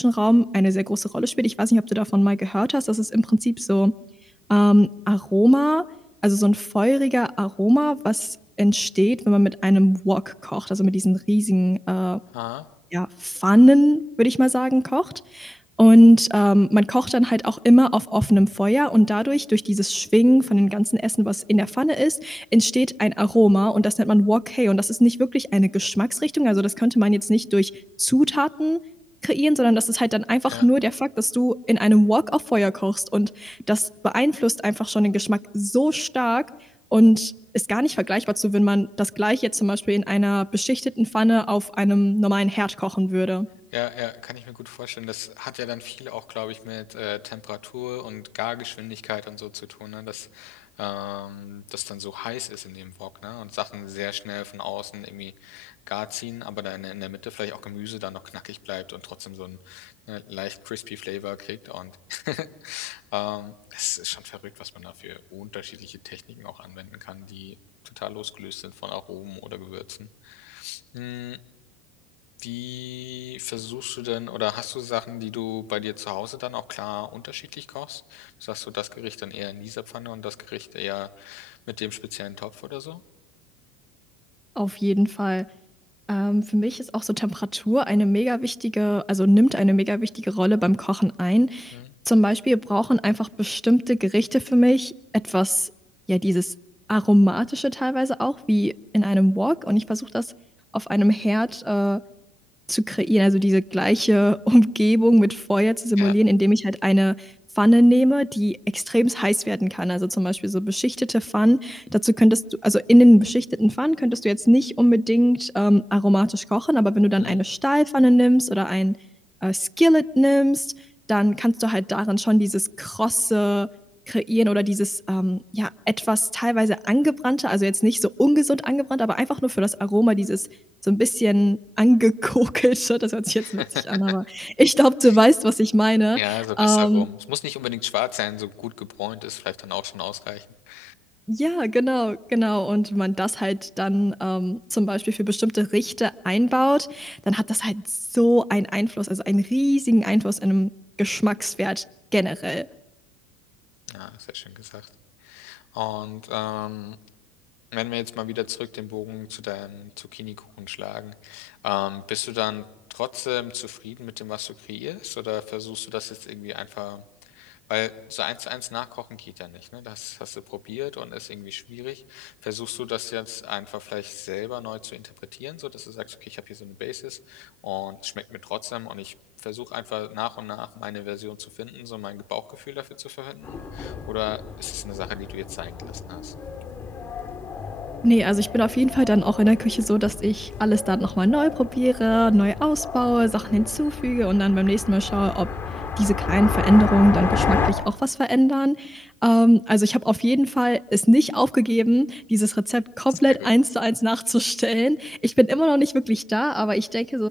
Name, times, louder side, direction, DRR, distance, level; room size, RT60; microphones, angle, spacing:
voice 1, 0.0-3.9 4.5-5.8 6.2-8.3 8.6-12.2 12.9-27.7 28.0-28.8 29.2-36.4 36.9-43.5 84.6-85.4 86.1-91.7 92.1-95.7 96.1-96.5 96.9-100.2 100.7-102.0 102.7-107.2 107.6-119.0 119.4-120.6 121.1-123.7 124.1-130.4 130.9-133.6 133.9-134.2 134.6-136.2 136.6-137.0 141.3-147.8 148.1-150.7 151.0-151.8 152.1-152.7 188.0-195.5 196.0-207.3, equal, ahead, 15 dB, 0.8 m, -20 dB
voice 2, 12.3-12.7 30.5-30.7 43.7-67.5 67.8-71.4 72.4-83.0 91.7-91.9 106.0-106.1 117.2-117.4 133.4-134.1 135.0-135.2 136.1-140.9 153.9-154.9 155.2-157.0 157.7-162.6 162.9-186.3 203.1-203.5, left 17 dB, 75° left, 12 dB, 1.3 m, -33 dB
sound 1, 183.4-197.7, left 5 dB, 30° left, 3.6 m, -30 dB
29.0 x 24.5 x 5.0 m, 0.91 s
supercardioid pair, 120°, 8 cm